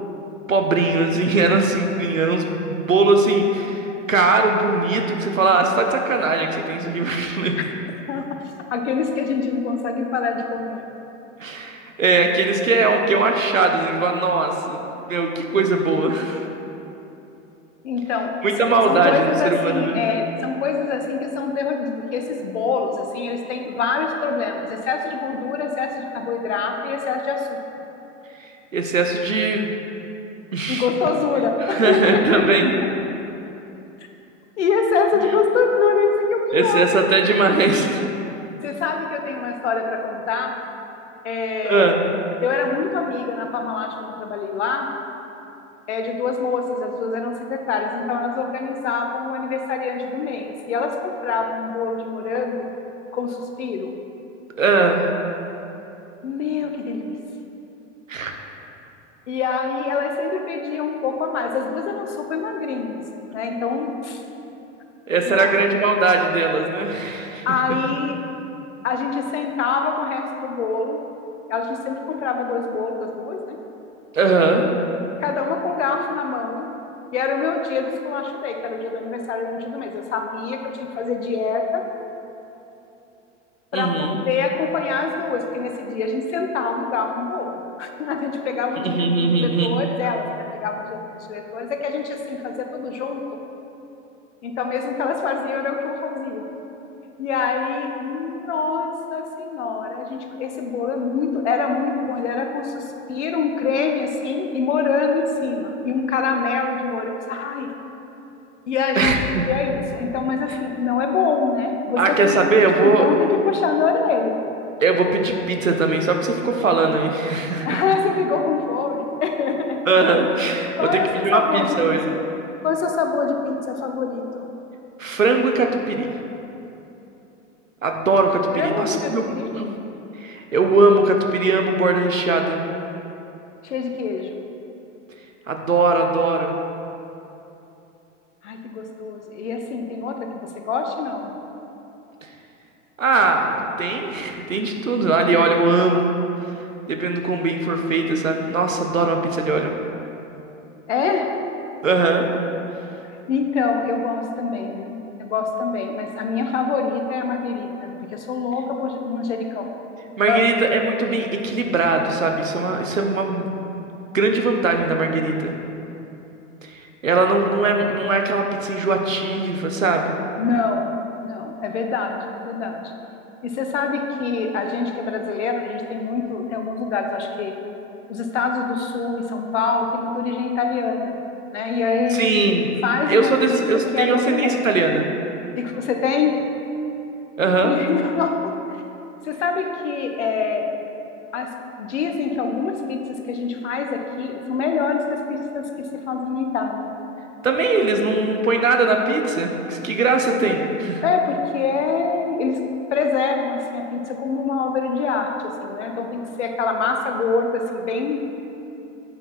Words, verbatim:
pobrinho, assim, era assim, era uns bolos assim, caro, bonito, que você fala, ah, você tá de sacanagem que você tem isso aqui. Aqueles que a gente não consegue parar de comer. É, aqueles que é, que é um achado, assim, fala, nossa, meu, que coisa boa. Então, muita maldade no ser humano. Assim, é, são coisas assim que são terroristas, porque esses bolos, assim, eles têm vários problemas, excesso de gordura, excesso de carboidrato e excesso de açúcar. Excesso de... de gostosura. Também. E excesso de gostosura, isso que eu quero. Excesso até demais. Você sabe que eu tenho uma história para contar? É, ah. Eu era muito amiga na Parmalat quando eu trabalhei lá, é, de duas moças, as duas eram secretárias, então elas organizavam o aniversariante do mês. E elas compravam um bolo de morango com suspiro. Ah. Meu, que delícia! E aí elas sempre pediam um pouco a mais. As duas eram super magrinhas, né? Então... essa era a grande maldade delas, né? Aí a gente sentava com o resto do bolo. A gente sempre comprava dois bolos das duas, né? Uhum. Cada uma com o garfo na mão. E era o meu dia do esculacho day, que era o dia do aniversário do mês. Eu sabia que eu tinha que fazer dieta para uhum. poder acompanhar as duas, porque nesse dia a gente sentava no garfo no bolo. A gente pegava os diretores, elas pegavam os diretores, é que a gente assim fazia tudo junto. Então, mesmo que elas faziam, era o que eu fazia. E aí, nossa senhora, a gente, esse bolo é muito, era muito bom. Ele era com suspiro, um creme assim, e morango em cima, e um caramelo de morango. Ai! E a gente queria isso. Então, mas assim, não é bom, né? Você ah, quer saber? Eu vou. Tem que puxar na orelha. Eu vou pedir pizza também, só que você ficou falando aí. Você ficou com fome? Uhum. Vou ter que pedir uma pizza hoje. Qual é o seu sabor de pizza favorito? Frango e catupiry. Adoro catupiry. Frango Nossa, catupiry? Eu, eu amo catupiry, amo borda recheada. Cheio de queijo. Adoro, adoro. Ai, que gostoso. E assim, tem outra que você goste, não? Ah, tem, tem de tudo. Ali, óleo eu amo. Depende do quão bem for feita, sabe? Nossa, adoro uma pizza de óleo. É? Aham. Uhum. Então, eu gosto também. Eu gosto também. Mas a minha favorita é a marguerita. Porque eu sou louca por manjericão. Marguerita é muito bem equilibrado, sabe? Isso é uma, isso é uma grande vantagem da marguerita. Ela não, não, é, não é aquela pizza enjoativa, sabe? Não, não. É verdade. Verdade. E você sabe que a gente que é brasileiro, a gente tem muito, tem alguns lugares, acho que os estados do sul e São Paulo tem muita origem italiana, né? E aí sim, faz eu sou desse, eu tenho ascendência italiana. E que você tem? Aham. Uhum. Você sabe que é, as, dizem que algumas pizzas que a gente faz aqui são melhores que as pizzas que se fazem na Itália. Também eles não põem nada na pizza? Que graça tem? É, porque é eles preservam assim, a pizza como uma obra de arte, assim, né? Então tem que ser aquela massa gorda, assim, bem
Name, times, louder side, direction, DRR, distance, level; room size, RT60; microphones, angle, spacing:
voice 1, 0.5-7.6 11.4-14.8 15.1-16.5 18.4-20.0 28.4-29.7 30.5-30.9 31.6-32.7 36.5-38.1 41.6-42.0 54.6-55.0 58.1-58.3 65.1-67.8 74.1-74.7 83.7-84.2 88.8-89.7 109.0-109.5 110.5-110.6 112.0-113.1 114.8-117.8 119.9-122.1 125.0-126.1 127.8-129.2 129.6-129.7 130.2-132.6 135.5-136.6 143.0-146.1 146.9-149.7 151.8-152.2 160.2-163.5 164.1-165.5 166.7-170.1 182.1-182.7 183.1-185.1 187.4-187.7 197.4-201.0, right 3 dB, 85° right, 4 dB, 0.8 m, -20 dB
voice 2, 8.1-8.4 8.7-10.8 17.8-18.3 18.9-27.6 30.7-32.5 34.6-36.8 38.6-40.6 41.2-41.9 42.4-44.9 45.9-52.7 53.1-53.9 56.2-57.1 59.3-63.0 63.3-64.2 65.3-65.5 67.5-68.2 68.8-71.0 71.5-73.6 75.2-76.7 77.1-81.8 83.7-93.2 94.4-96.4 97.2-107.7 108.7-109.2 109.5-112.4 112.8-114.4 117.6-119.8 120.8-122.2 122.6-124.4 128.5-129.6 133.6-134.4 138.4-141.3 150.9-151.3 153.3-159.7 160.3-160.5 170.4-170.9 171.2-172.9 173.4-177.5 178.1-181.2 181.5-182.4 182.8-184.6 185.6-186.4 187.6-188.5 189.2-190.7 191.3-191.5 191.8-196.9 201.0-202.6 202.9-208.2, left 5 dB, 60° left, 4 dB, 0.8 m, -24 dB
8.8 x 4.4 x 4.2 m, 2.9 s
figure-of-eight pair, 90°, 39 cm